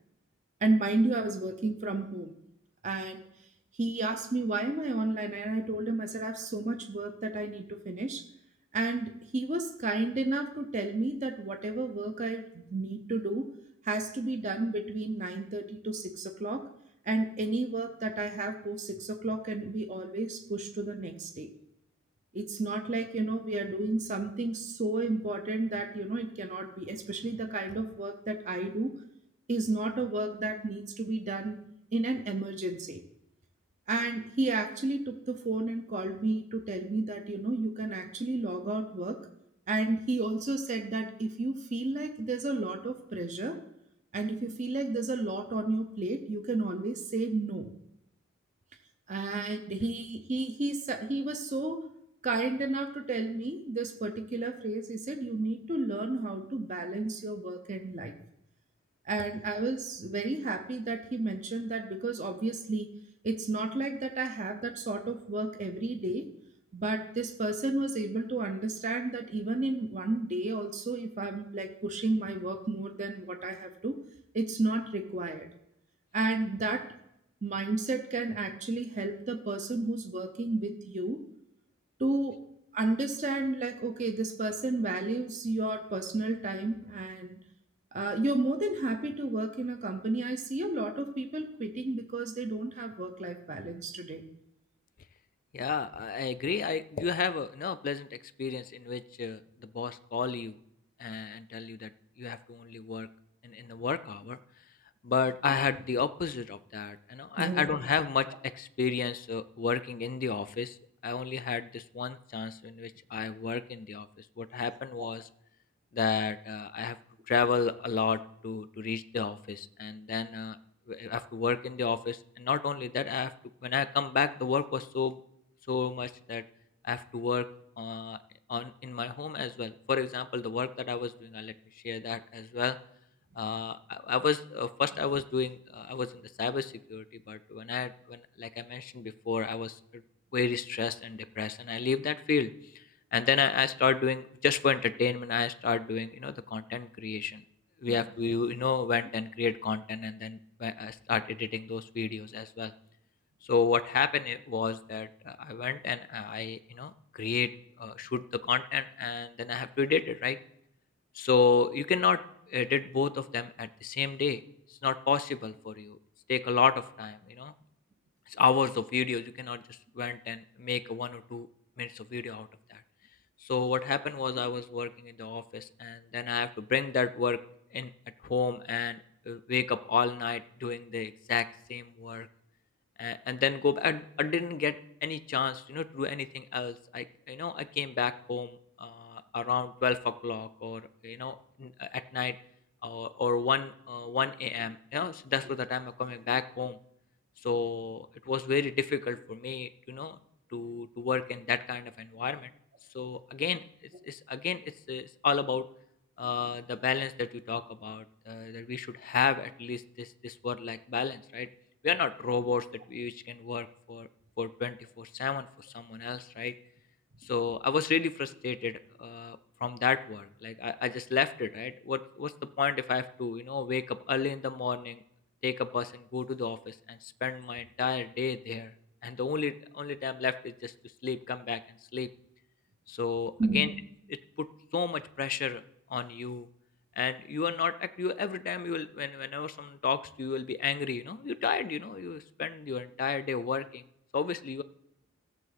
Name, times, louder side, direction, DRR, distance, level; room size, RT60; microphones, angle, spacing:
voice 1, 0.6-2.3 2.8-3.3 3.8-8.2 8.7-13.4 13.8-16.6 17.0-21.5 22.3-28.9 29.5-31.6 31.9-33.0 33.9-39.2 39.7-43.6 44.1-47.7 49.1-51.8 52.2-58.1 59.0-62.9 63.2-66.2 66.7-73.9 74.3-75.5 76.1-76.8 77.4-81.2 82.0-82.4 82.7-87.4 87.9-94.2 107.4-107.6 115.0-115.1 147.9-148.0 233.4-233.7, right 2 dB, 35° right, 6 dB, 0.7 m, -32 dB
voice 2, 95.5-99.4 99.7-100.6 101.0-101.9 102.2-103.1 103.4-104.4 105.0-108.3 108.5-110.8 111.0-114.1 114.4-115.3 115.9-117.0 117.3-120.6 120.9-123.3 123.6-125.2 125.7-126.4 126.8-127.5 127.8-128.2 128.5-131.5 131.8-132.8 133.4-140.0 140.3-142.8 143.1-147.4 147.8-152.7 153.5-157.5 157.8-160.4 161.1-162.2 162.5-164.4 164.7-166.0 166.3-167.5 168.3-171.5 171.8-172.8 173.4-177.4 177.7-177.9 178.2-179.0 179.3-182.3 183.0-192.4 192.8-196.8 197.4-200.2 200.5-202.5 202.9-203.6 204.0-205.7 206.2-211.5 211.8-214.1 214.4-216.5 217.2-222.3 222.6-225.0 225.4-228.7 229.0-230.7 231.0-231.6 231.9-232.1 232.9-233.7 234.4-234.5 234.7-235.6 235.9-236.5 237.0-243.8 244.1-244.6, left 6 dB, 40° left, 15 dB, 0.3 m, -31 dB
15.0 x 7.2 x 4.1 m, 0.79 s
head